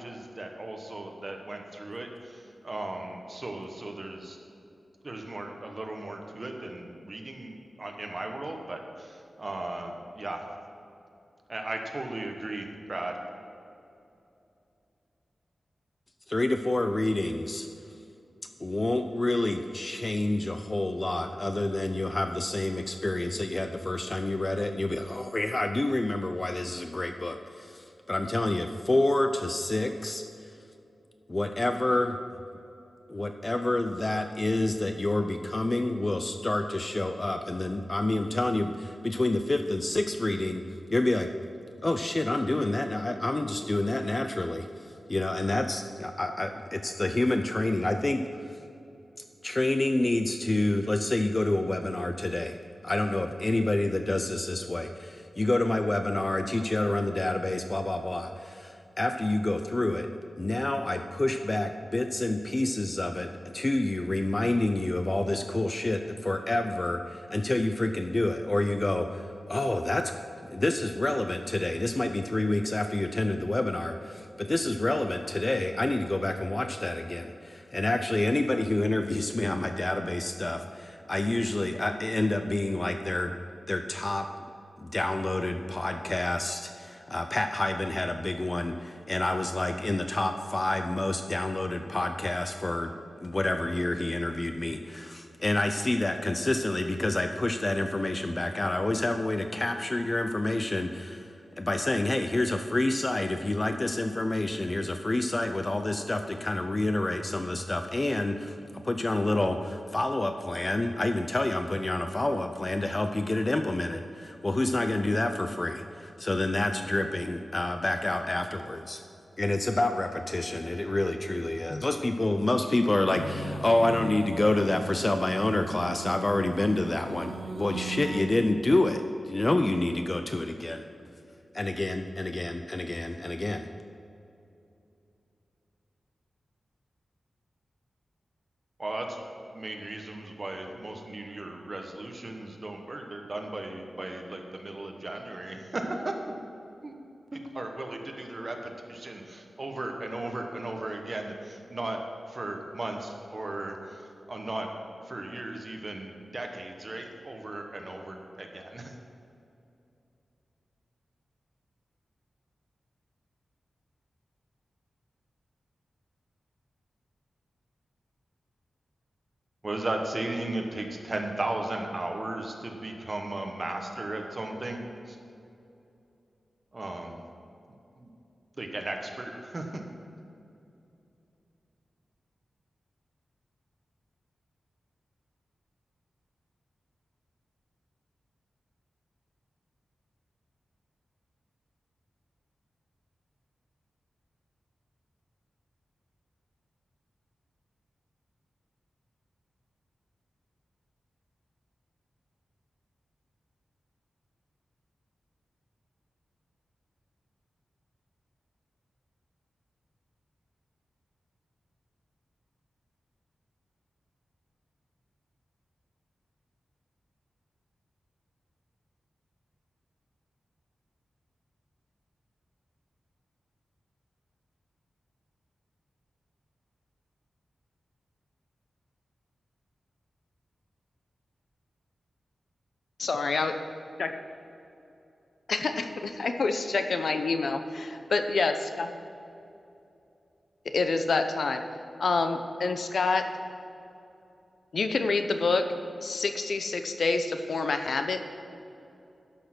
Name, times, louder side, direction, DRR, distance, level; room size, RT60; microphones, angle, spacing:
voice 1, 0.0-4.4 5.0-10.5 11.5-13.2 138.8-146.2 146.8-146.9 147.3-152.0 152.3-154.7 155.0-158.9 169.6-174.8 175.1-175.2 176.7-177.2 177.9-178.1 178.6-179.8, right 2 dB, 35° right, 3 dB, 1.3 m, -36 dB
voice 2, 16.3-17.7 18.6-30.3 31.3-32.2 33.1-40.6 40.9-41.3 41.8-44.7 45.1-48.2 49.4-52.5 52.8-60.1 60.4-70.1 70.5-83.3 83.7-84.3 84.8-92.9 93.2-101.2 101.6-119.0 119.4-130.8 131.5-133.7, left 2 dB, 25° left, 7 dB, 0.5 m, -28 dB
sound 1, 123.1-128.2, right 2 dB, 70° right, 1.8 m, -38 dB
voice 3, 233.0-233.5 234.0-234.1 235.5-238.5 238.8-238.9 240.7-241.6 242.0-243.2 244.7-245.6 246.0-248.2, left 4 dB, 70° left, 7 dB, 0.7 m, -27 dB
11.5 x 6.4 x 6.1 m, 2.7 s
wide cardioid pair, 130°, 0 cm